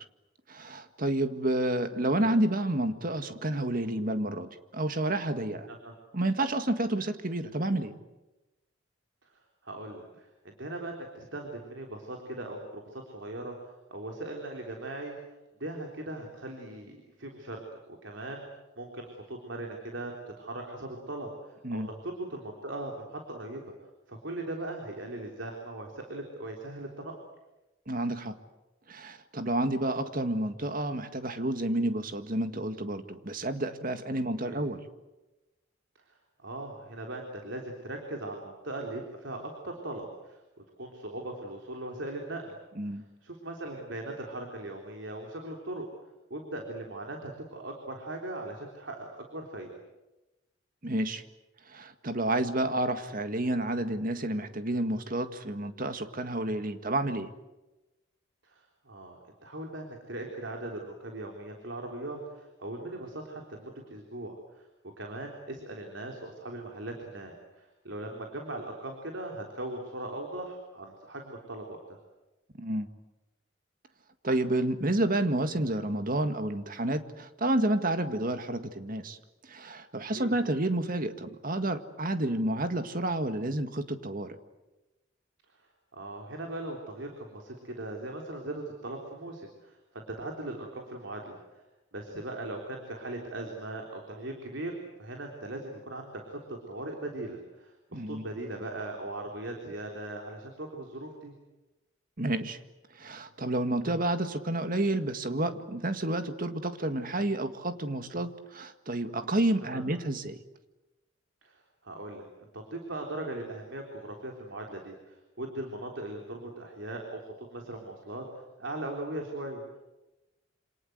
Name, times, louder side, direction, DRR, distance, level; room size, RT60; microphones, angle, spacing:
voice 1, 0.5-5.7 6.1-7.9 21.6-21.9 27.9-28.3 28.9-34.8 42.7-43.0 50.8-51.2 51.7-57.3 72.6-72.9 74.2-84.4 97.9-98.2 102.2-102.6 103.0-110.4, right 1 dB, 45° right, 9 dB, 1.8 m, -30 dB
voice 2, 9.6-15.3 15.6-23.6 24.1-27.1 34.4-34.6 36.4-40.4 40.8-42.5 43.2-45.9 46.3-49.7 58.4-64.7 65.0-72.0 80.2-80.4 85.6-85.7 85.9-91.6 91.9-101.3 109.7-109.8 111.4-119.8, right 1 dB, 70° right, 2 dB, 3.7 m, -39 dB
27.5 x 27.0 x 8.0 m, 1.0 s
head